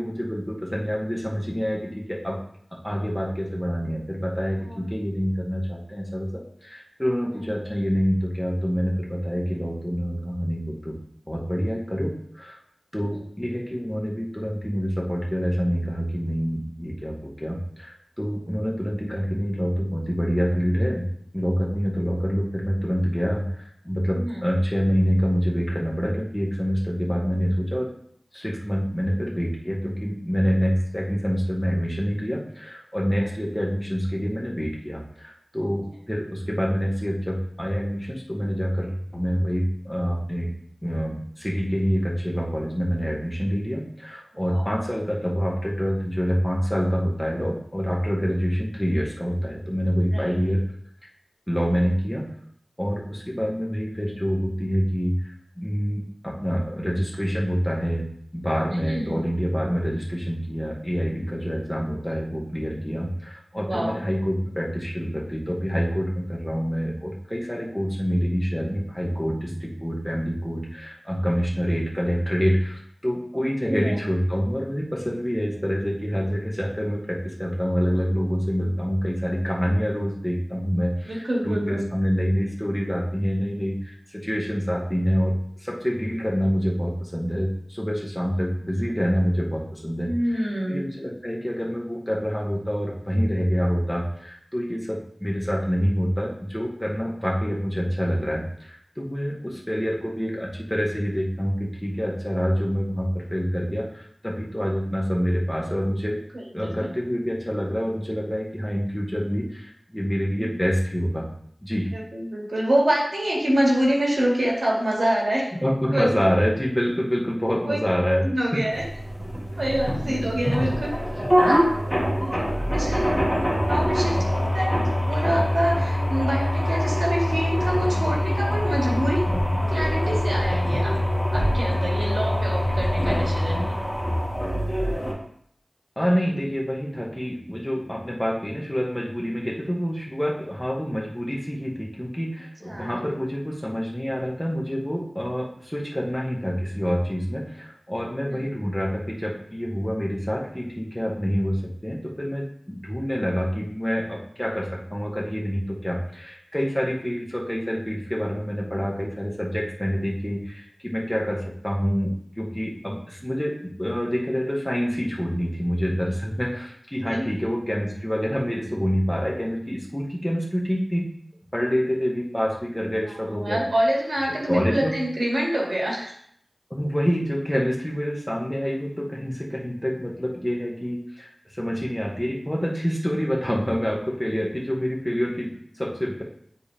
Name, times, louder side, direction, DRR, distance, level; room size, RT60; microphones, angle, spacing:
voice 1, 0.0-2.4 2.7-10.9 11.3-12.6 12.9-21.0 21.3-27.9 28.3-40.5 40.8-50.6 51.0-51.1 51.5-52.3 52.8-58.1 58.3-85.3 85.6-106.2 106.5-111.3 111.6-111.9 115.5-118.6 119.5-119.6 120.0-120.3 135.9-171.1 171.5-173.6 174.3-175.0 176.7-186.2, equal, 10° left, -2 dB, 1.7 m, -26 dB
voice 2, 58.9-59.2 63.6-64.0 73.4-74.0 81.1-81.8 90.0-90.8 106.3-106.9 110.4-110.5 111.9-115.5 115.9-116.2 117.6-117.8 118.3-118.8 119.5-120.9 121.4-121.7 122.2-123.1 123.6-124.7 125.0-129.2 129.7-133.7 142.6-143.0 148.2-148.4 167.0-167.3 173.2-176.1, right 1 dB, 85° right, -4 dB, 2.2 m, -26 dB
sound 1, 118.7-135.1, equal, 10° right, 1.9 m, -24 dB
10.0 x 3.7 x 3.5 m, 0.66 s
wide cardioid pair, 40°, 0 cm